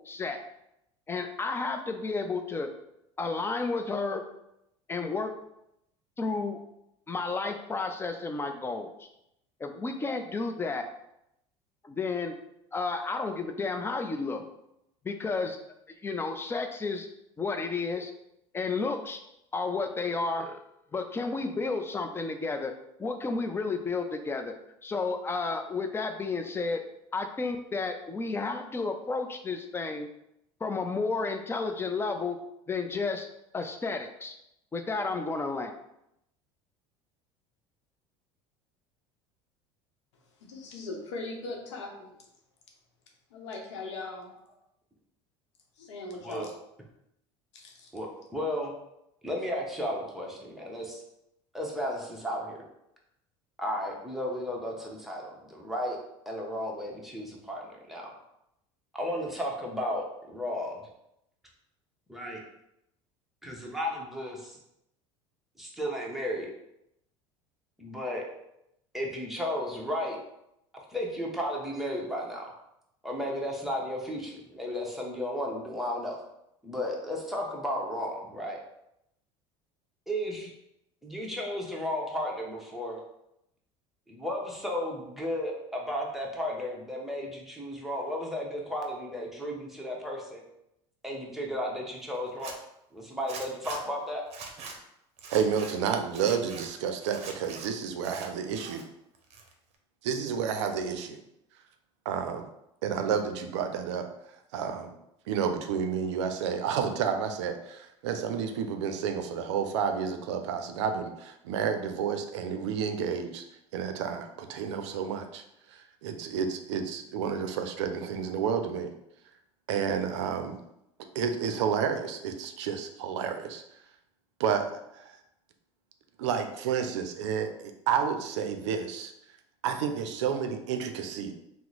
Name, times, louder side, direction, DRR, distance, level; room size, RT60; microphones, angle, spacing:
voice 1, 0.1-0.4 1.1-2.7 3.2-4.2 4.9-5.3 6.2-6.6 7.1-9.1 9.6-10.9 11.8-12.3 12.7-14.4 15.0-15.6 15.9-17.1 17.4-18.1 18.5-19.2 19.5-20.6 20.9-22.7 23.0-24.5 24.8-26.8 27.1-30.1 30.6-32.4 32.7-33.3 33.5-34.3 34.7-35.8, left 3 dB, 15° left, 6 dB, 0.4 m, -32 dB
voice 2, 40.4-42.1 43.3-44.3 45.8-46.5 47.5-47.9, left 3 dB, 90° left, 1 dB, 0.7 m, -39 dB
voice 3, 47.9-48.7 49.2-51.0 51.5-52.6 53.6-56.0 56.3-58.1 58.9-60.8 62.1-62.4 63.4-64.6 65.6-66.5 67.8-68.2 68.9-70.2 70.9-72.5 73.0-76.2 76.6-78.6 80.1-80.5 81.0-83.0 84.1-90.4 91.0-92.6 92.9-94.2, equal, ahead, -2 dB, 0.8 m, -34 dB
Zipper (clothing), 92.3-92.5 93.3-93.8 94.3-94.8 95.2-95.7 96.1-96.7 97.1-97.7 98.0-98.8 99.1-99.8, right 4 dB, 45° right, 0.7 m, -43 dB
voice 4, 95.3-98.8 100.0-101.2 102.1-102.5 102.8-104.1 104.5-105.0 105.3-113.4 113.7-115.4 115.7-118.9 119.7-120.6 121.1-123.6 124.4-125.2 126.2-129.1 129.6-131.3, right 7 dB, 85° right, 6 dB, 0.4 m, -30 dB
2.9 x 2.0 x 3.9 m, 0.82 s
supercardioid pair, 90°, 15 cm